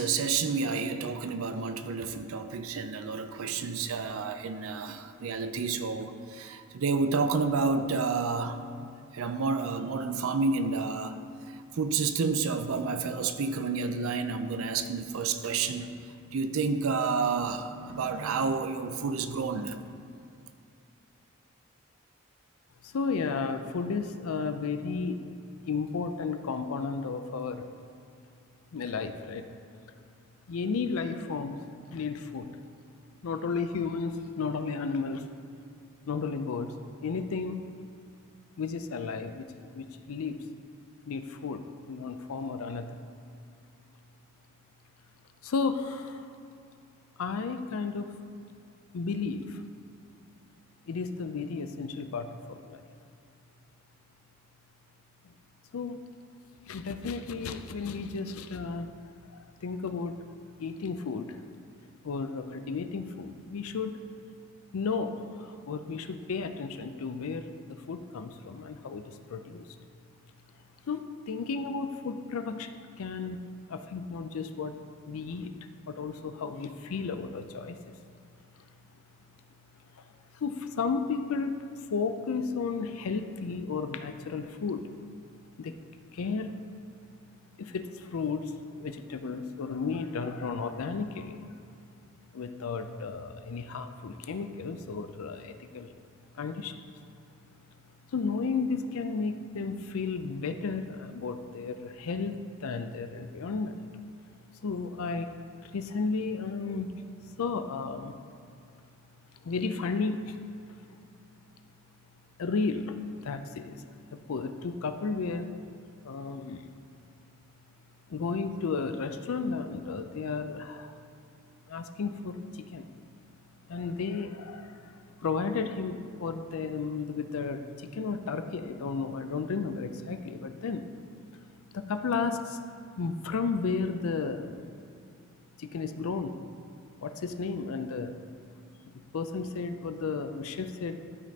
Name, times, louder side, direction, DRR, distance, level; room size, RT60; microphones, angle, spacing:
voice 1, 0.0-8.6 9.1-11.2 11.7-15.9 16.3-19.8, right 4 dB, 75° right, 9 dB, 0.5 m, -30 dB
voice 2, 22.8-25.2 25.7-27.7 28.7-29.4 30.5-31.6 31.9-32.5 33.2-35.3 36.1-36.7 37.0-37.7 38.6-39.5 39.7-40.4 41.1-43.0 45.4-46.2 47.2-48.1 48.9-49.6 50.9-52.8 55.2-55.3 55.7-56.0 56.7-58.9 59.3-60.2 60.6-61.4 62.0-64.1 64.7-69.7 70.8-73.4 73.7-74.8 75.1-75.5 75.9-77.8 80.0-80.1 80.3-81.5 81.9-84.9 85.6-85.7 86.1-86.6 87.6-91.4 92.3-95.9 96.3-96.8 98.1-103.8 104.6-105.3 105.6-107.0 107.4-108.1 109.4-110.4 112.4-113.8 114.1-115.5 116.0-116.7 118.1-120.9 121.7-122.9 123.7-130.8 131.7-132.6 133.0-134.6 135.6-136.3 137.0-138.1 138.8-141.0, left 4 dB, 80° left, 8 dB, 0.4 m, -33 dB
12.5 x 5.1 x 2.8 m, 2.4 s
head